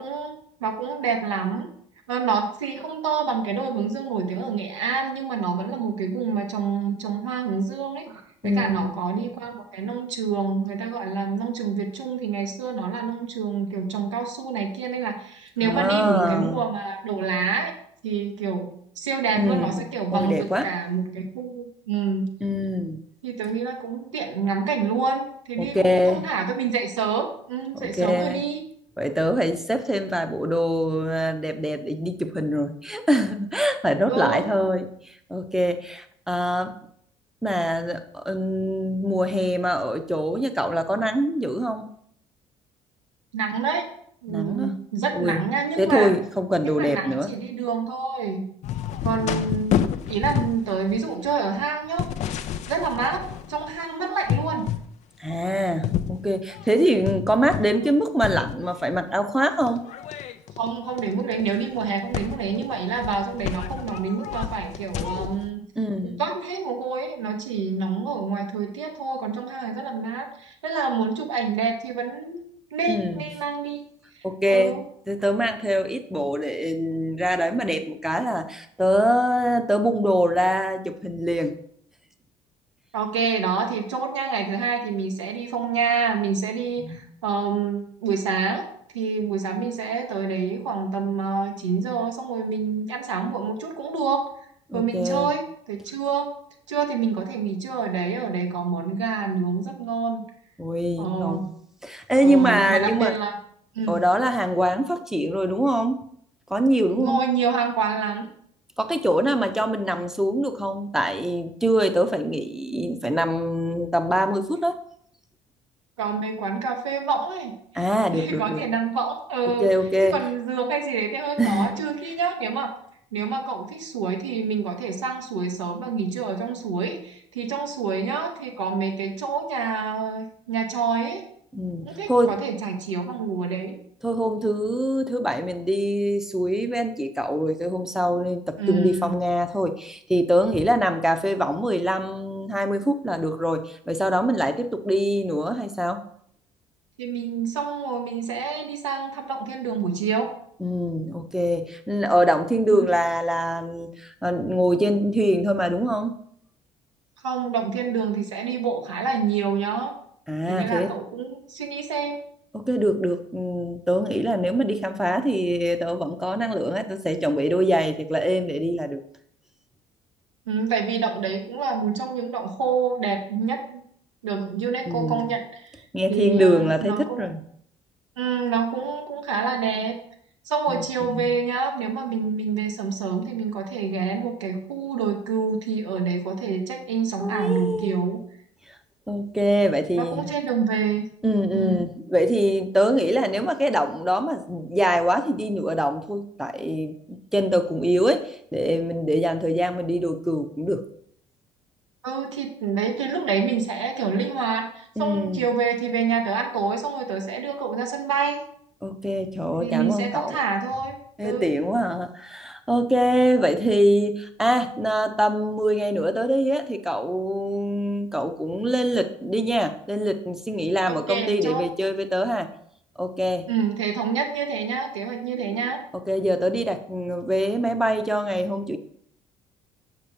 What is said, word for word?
Cũng nó cũng đẹp lắm. Ờ, nó thì không to bằng cái đồi hướng dương nổi tiếng ở Nghệ An, nhưng mà nó vẫn là một cái vùng mà trồng trồng hoa hướng dương ấy. Với cả nó có đi qua một cái nông trường, người ta gọi là nông trường Việt Trung, thì ngày xưa nó là nông trường kiểu trồng cao su này kia, nên là nếu mà đi đúng cái À, mùa mà đổ lá ấy, thì kiểu siêu đẹp luôn, nó ừ. sẽ kiểu Ôi bằng đẹp được quá. cả một cái khu. Ừ. Ừ. Thì tớ nghĩ là cũng tiện ngắm cảnh luôn, thì đi Ok, cũng thong thả thôi, mình dậy sớm, ừ, dậy ok. sớm rồi đi. Vậy tớ phải xếp thêm vài bộ đồ à, đẹp đẹp để đi chụp hình rồi. Phải nốt lại Ừ. thôi. Ok. À, mà ừm, mùa hè mà ở chỗ như cậu là có nắng dữ không? Nắng đấy. Nắng á. Ừm, rất Ui, nắng nha, thế nhưng mà thôi không cần nhưng đồ mà đẹp nắng nữa. chỉ đi đường thôi, còn ý là tới ví dụ chơi ở hang nhá, rất là mát, trong hang mát lạnh luôn. À, ok. Thế thì có mát đến cái mức mà lạnh mà phải mặc áo khoác không? Không, không đến mức đấy, nếu đi mùa hè không đến mức đấy, nhưng mà ý là vào trong đấy nó không nóng đến mức mà phải kiểu um, Ừ. toát hết mồ hôi ấy, nó chỉ nóng ở ngoài thời tiết thôi, còn trong hang thì rất là mát, nên là muốn chụp ảnh đẹp thì vẫn nên Ừ. nên mang đi. Ok, Ừ. thế tớ mang theo ít bộ để ra đấy mà đẹp một cái là tớ tớ bung đồ ra chụp hình liền. Ok, đó thì chốt nha, ngày thứ hai thì mình sẽ đi Phong Nha, mình sẽ đi um, buổi sáng, thì buổi sáng mình sẽ tới đấy khoảng tầm uh, chín giờ, xong rồi mình ăn sáng muộn một chút cũng được, rồi Ok. mình chơi tới trưa. Trưa thì mình có thể nghỉ trưa ở đấy, ở đấy có món gà nướng rất ngon. Ui, Ờ, ngon. Ê, nhưng ờ, mà mà đặc nhưng biệt mà là ừ, ở đó là hàng quán phát triển rồi đúng không? Có nhiều đúng ngồi không? nhiều hàng quán lắm. Có cái chỗ nào mà cho mình nằm xuống được không? Tại trưa thì tớ phải nghỉ phải nằm tầm ba mươi phút đó. Còn mấy quán cà phê võng ấy À, được thì được có được. thể nằm võng, Ok ừ. ok. Chứ còn giường hay gì đấy thì hơi khó, trừ khi nhá, nếu mà nếu mà cậu thích suối thì mình có thể sang suối sớm và nghỉ trưa ở trong suối. Thì trong suối nhá thì có mấy cái chỗ nhà nhà chòi ấy, Ừ. cũng thích, Thôi có thể trải chiếu và ngủ ở đấy. thôi hôm thứ thứ bảy mình đi suối với anh chị cậu rồi tới hôm sau nên tập trung đi Phong Ừ. Nga thôi. Thì tớ nghĩ là nằm cà phê võng mười lăm hai mươi phút là được rồi. Rồi sau đó mình lại tiếp tục đi nữa hay sao? Thì mình xong rồi mình sẽ đi sang thăm động thiên đường buổi chiều. Ừ, ok. Ở Động Thiên Đường Ừ. là là ờ, ngồi trên thuyền thôi mà đúng không? Không, động thiên đường thì sẽ đi bộ khá là nhiều nhá, thế À nên là thế cậu cũng suy nghĩ xem. ok được được. Ừ, tớ nghĩ là nếu mà đi khám phá thì tớ vẫn có năng lượng ấy, tớ sẽ chuẩn bị đôi giày thật là êm để đi là được. Ừ, tại vì động đấy cũng là một trong những động khô đẹp nhất được Ừ. UNESCO công nhận, Nghe thiên thì đường là ờ, thấy nó thích rồi. cũng ừ, nó cũng cũng khá là đẹp. Xong rồi chiều Ok. về nhá, nếu mà mình mình về sớm sớm thì mình có thể ghé một cái khu đồi cừu, thì ở đấy có thể check in sóng ảo đủ kiểu, Ok, vậy nó thì cũng trên đường về. ừ, Ừ. ừ. Vậy thì tớ nghĩ là nếu mà cái động đó mà dài quá thì đi nửa động thôi, tại chân tớ cũng yếu ấy, để mình để dành thời gian mình đi đồi cừu cũng được. Ừ thì đấy, thì lúc đấy mình sẽ kiểu linh hoạt, Ừ. xong chiều về thì về nhà tớ ăn tối, xong rồi tớ sẽ đưa cậu ra sân bay, Ok, trời ơi, thì cảm mình ơn sẽ thong cậu. thả thôi. Ê, Ừ. tiện quá à. Ok, vậy thì à nà, tầm mười ngày nữa tới đi á thì cậu cậu cũng lên lịch đi nha, lên lịch xin nghỉ làm ở Ok, công ty để về chốt. chơi với tớ ha. Ok. Ừ, thế thống nhất như thế nhá, kế hoạch như thế nhá. Ok, giờ tớ đi đặt vé máy bay cho ngày hôm chủ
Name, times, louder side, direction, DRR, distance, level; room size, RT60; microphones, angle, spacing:
voice 1, 0.0-1.7 2.1-17.7 18.0-22.3 23.2-28.6 34.1-34.4 43.3-43.9 44.2-46.1 46.6-48.5 49.0-52.1 52.7-54.7 60.6-65.7 66.0-72.4 72.7-73.8 74.5-74.8 82.9-88.6 88.9-94.3 94.7-96.3 96.7-100.2 101.0-101.5 102.2-103.3 103.7-104.0 106.9-108.3 116.0-117.8 118.1-119.7 120.0-122.7 123.1-131.2 131.8-133.8 138.6-139.2 147.0-150.3 152.7-152.9 157.2-159.9 160.5-162.2 170.5-173.8 174.2-175.8 176.1-177.3 178.2-180.0 180.4-188.2 190.0-191.0 191.5-191.8 202.0-208.4 209.6-210.9 211.2-211.5 220.8-221.6 223.5-225.8, right 6 dB, 85° right, 3 dB, 0.8 m, -27 dB
voice 2, 8.4-8.9 15.6-16.6 19.4-19.8 20.1-20.7 22.4-23.0 25.6-26.2 27.7-28.4 29.0-36.7 37.4-41.9 44.3-44.7 45.1-45.5 45.8-47.3 49.2-49.4 55.2-59.8 65.8-66.3 72.9-73.2 74.2-74.8 75.1-81.5 86.8-87.0 94.7-95.3 100.6-101.5 101.8-103.2 103.9-106.0 106.5-107.2 108.8-114.8 117.8-118.6 119.5-120.2 121.4-121.8 131.5-132.4 134.0-146.0 150.6-156.1 160.3-160.9 162.5-169.0 174.9-175.3 175.9-177.4 180.7-181.3 187.2-188.0 189.1-190.3 191.2-200.8 205.0-205.4 208.8-210.4 211.2-222.5 223.0-223.5 226.1-228.8, equal, 5° right, 7 dB, 0.7 m, -24 dB
sound 1, 48.6-53.8 54.2-54.9 55.3-57.9 58.2-59.0 59.6-65.5, left 10 dB, 50° left, 0.5 m, -30 dB
6.7 x 2.9 x 5.1 m, 0.65 s
hypercardioid pair, 55°, 15 cm